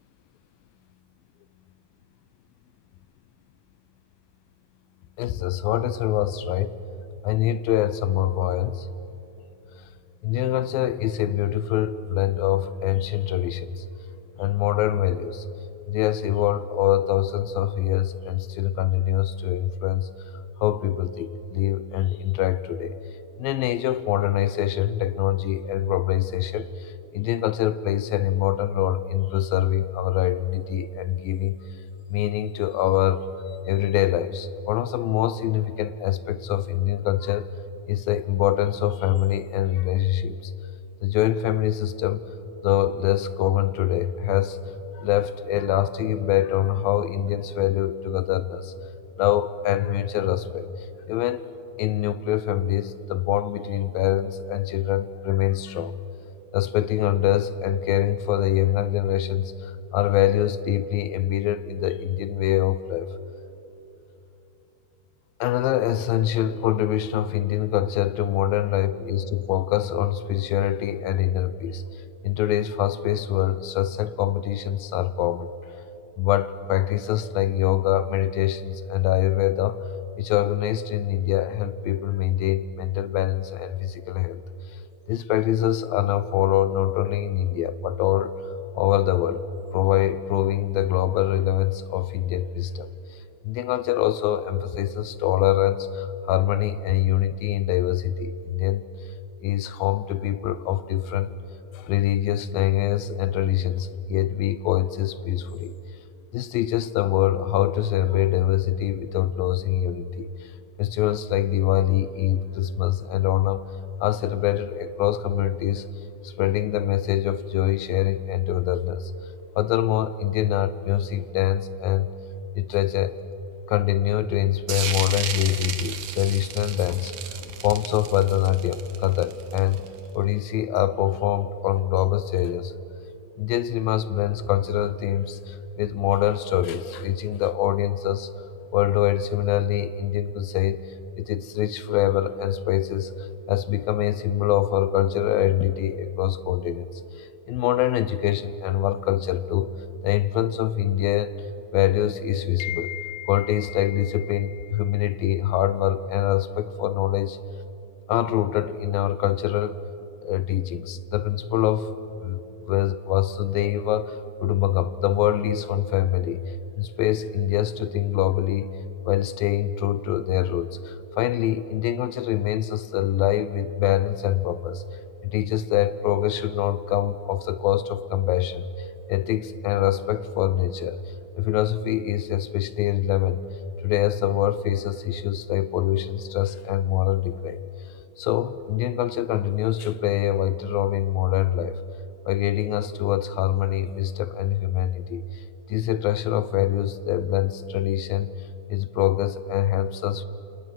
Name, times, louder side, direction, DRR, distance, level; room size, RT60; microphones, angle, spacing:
voice 1, 5.2-6.8 7.2-8.9 10.2-13.9 14.4-15.5 15.9-20.1 20.6-23.0 23.4-31.6 32.1-37.5 37.9-40.5 41.0-42.3 42.6-44.6 44.9-48.7 49.2-51.5 51.8-55.9 56.5-63.1 65.4-71.8 72.2-75.5 76.2-79.8 80.2-84.4 85.1-89.5 89.7-93.2 93.4-98.8 99.4-101.3 101.7-105.7 106.3-110.5 110.8-113.6 114.0-115.9 116.2-119.1 119.6-122.1 122.6-123.1 123.7-127.1 127.6-129.8 130.1-132.7 133.4-138.3 138.7-140.8 141.2-146.9 147.2-149.7 150.0-151.3 151.7-157.4 158.1-159.8 160.2-161.9 162.2-162.4 162.7-166.4 166.8-168.7 169.1-174.8 175.2-178.7 179.1-181.0 181.4-183.4 183.8-187.6 188.2-191.8 192.3-195.4 195.7-198.3 198.7-200.2, left 12 dB, 85° left, 14 dB, 2.5 m, -24 dB
sound 1, 124.7-130.0, right 9 dB, 65° right, 2.5 m, -33 dB
28.0 x 28.0 x 6.2 m, 3.0 s
omnidirectional pair, 4.2 m